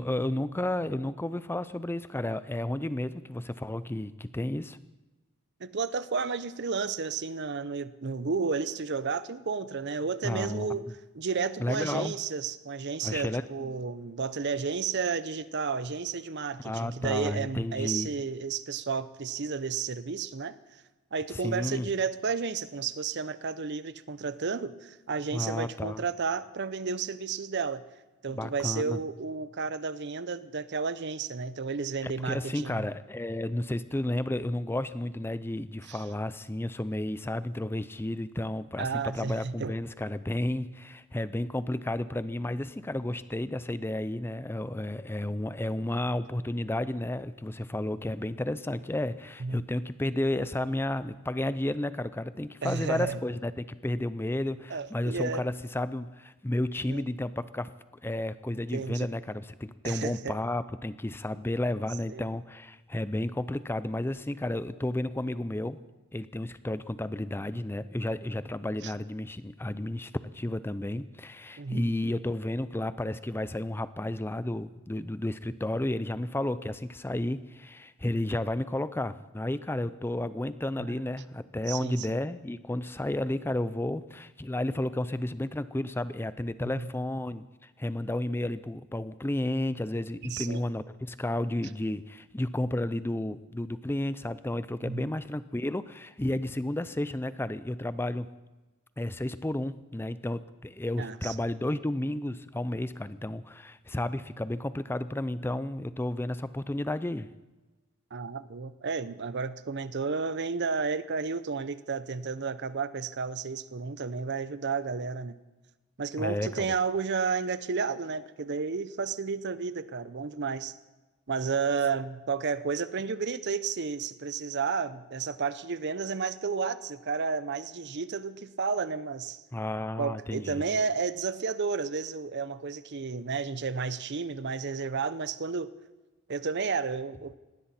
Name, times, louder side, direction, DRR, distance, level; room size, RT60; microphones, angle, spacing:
voice 1, 0.0-4.8 10.2-10.9 11.6-12.2 13.0-13.4 16.6-18.1 21.3-21.9 25.3-26.0 28.3-29.0 32.0-57.7 58.0-65.8 66.1-98.3 99.0-107.3 116.2-116.7 129.5-130.8, left 1 dB, 10° left, 14 dB, 0.4 m, -32 dB
voice 2, 5.6-10.9 11.1-20.8 21.1-27.8 28.2-32.9 35.9-36.0 38.8-39.7 49.4-49.6 52.6-53.2 54.7-55.4 56.9-57.0 58.7-59.1 59.8-60.4 62.1-62.3 68.8-68.9 71.6-71.9 80.9-81.0 81.7-82.2 86.6-86.9 90.2-90.6 94.8-95.1 101.0-101.4 108.1-115.4 116.0-120.8 121.3-129.4 130.0-135.7 136.3-137.3, right 5 dB, 50° right, 15 dB, 0.6 m, -32 dB
19.0 x 16.5 x 4.2 m, 1.1 s
head